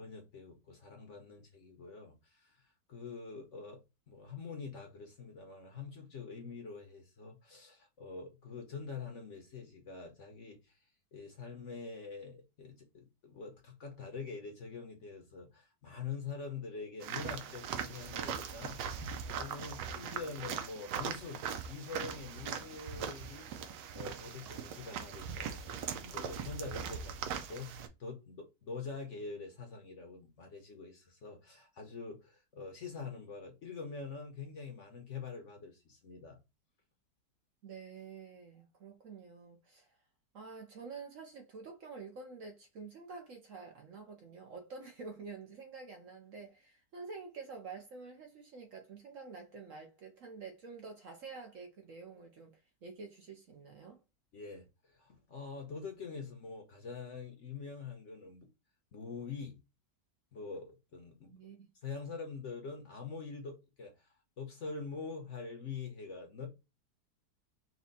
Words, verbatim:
번역 배웠고 사랑받는 책이고요. 그 어 뭐 한문이 다 그렇습니다만 함축적 의미로 해서 어 그 전달하는 메시지가 자기 삶에 뭐 각각 다르게 이렇게 적용이 되어서 많은 사람들에게 문학적 의견을 뭐 무수 이성의 도, 노자 계열의 사상이라고 말해지고 있어서 아주 어, 시사하는 바가 읽으면은 굉장히 많은 개발을 받을 수 있습니다. 네, 그렇군요. 아, 저는 사실 도덕경을 읽었는데 지금 생각이 잘 안 나거든요. 어떤 내용이었는지 생각이 안 나는데 선생님께서 말씀을 해주시니까 좀 생각날 듯 말 듯한데 좀 더 자세하게 그 내용을 좀 얘기해 주실 수 있나요? 예. 어, 도덕경에서 뭐 가장 유명한 거는 무, 무위, 뭐 어떤 네. 서양 사람들은 아무 일도 그러니까 없설무할위 해가 너,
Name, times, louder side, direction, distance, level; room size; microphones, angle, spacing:
voice 1, 0.0-2.6 2.9-10.8 11.1-18.8 19.4-21.4 21.7-23.5 23.9-36.4 54.3-58.5 58.9-59.6 60.3-61.3 61.8-64.1 64.4-66.5, left 4 dB, 50° left, 1.0 m, -45 dB
sound 1, 17.0-27.9, right 7 dB, 85° right, 1.3 m, -40 dB
voice 2, 37.6-39.9 40.3-54.0 61.2-61.7, right 4 dB, 60° right, 1.0 m, -48 dB
4.3 x 2.4 x 4.0 m
omnidirectional pair, 1.9 m